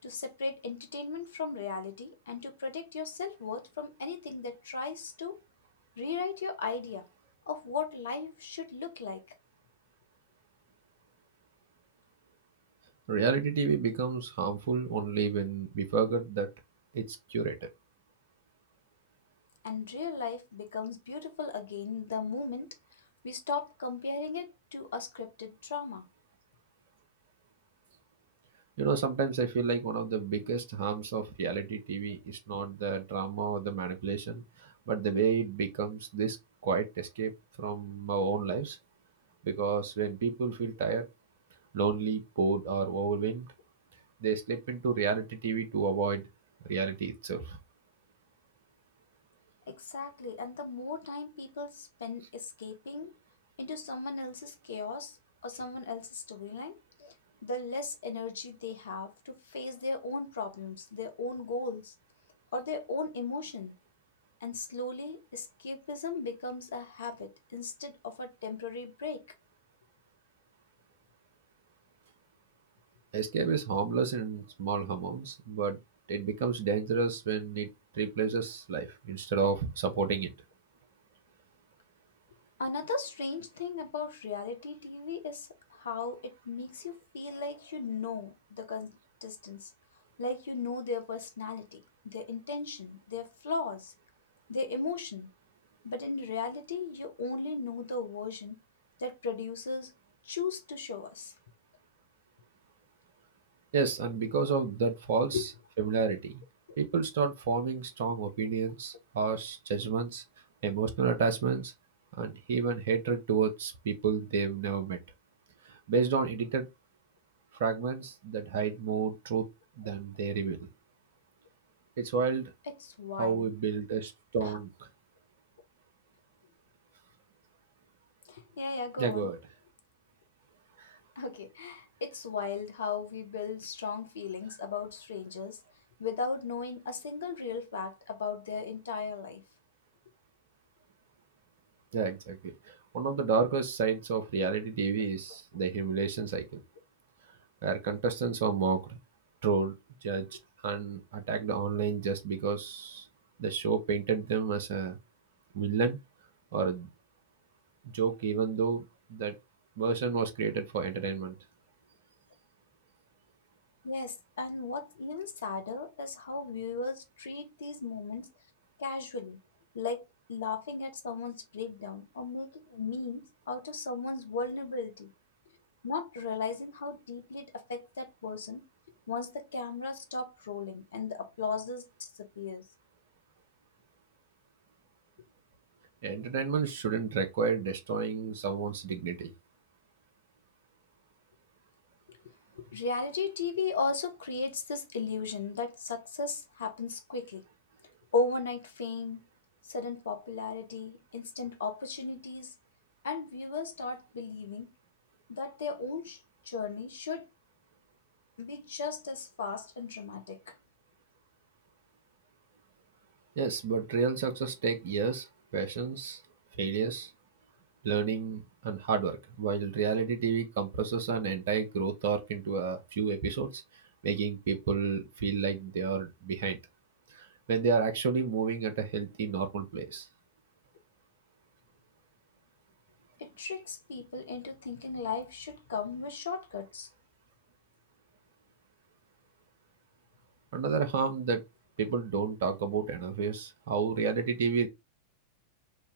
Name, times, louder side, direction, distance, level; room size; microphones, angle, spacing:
voice 1, 0.0-5.4 6.0-7.1 7.5-9.2 19.6-22.7 23.2-26.0 49.7-53.1 53.6-55.2 55.4-57.1 57.4-61.9 62.5-63.7 64.4-69.2 82.6-89.7 90.2-93.9 94.5-95.3 95.8-98.6 99.0-99.9 100.3-101.3 105.3-105.4 123.0-123.5 124.4-124.5 128.3-129.3 131.2-135.6 136.0-139.4 163.8-168.3 168.8-169.4 169.7-170.0 170.3-175.1 175.8-178.6 179.1-182.6 192.6-197.4 198.1-199.2 199.6-202.5 203.0-204.7 205.3-206.2 206.4-207.3 208.4-210.5 233.2-236.9, left 4 dB, 65° left, 0.8 m, -36 dB
voice 2, 13.1-16.5 16.9-17.7 28.8-36.4 36.6-37.3 37.6-38.8 39.4-41.1 41.7-43.5 44.2-46.2 46.7-47.6 73.1-75.8 76.1-77.7 77.9-80.3 103.7-105.5 105.8-106.4 106.8-110.2 110.6-111.7 112.2-115.0 115.6-116.7 117.6-119.5 119.8-120.7 122.0-122.5 123.2-124.9 129.0-129.4 130.8-131.0 141.9-146.6 147.6-149.0 149.4-149.7 150.0-150.3 150.6-153.1 153.4-155.0 155.5-156.0 156.5-156.9 157.8-158.8 159.1-159.4 159.8-161.3 186.0-189.3 213.4-215.3 215.5-216.2 216.6-217.1 217.8-223.6 224.0-226.6 227.1-230.1 240.5-241.4 241.8-244.7, right 5 dB, 60° right, 0.7 m, -30 dB
3.2 x 2.8 x 3.3 m
figure-of-eight pair, 90°, 0 cm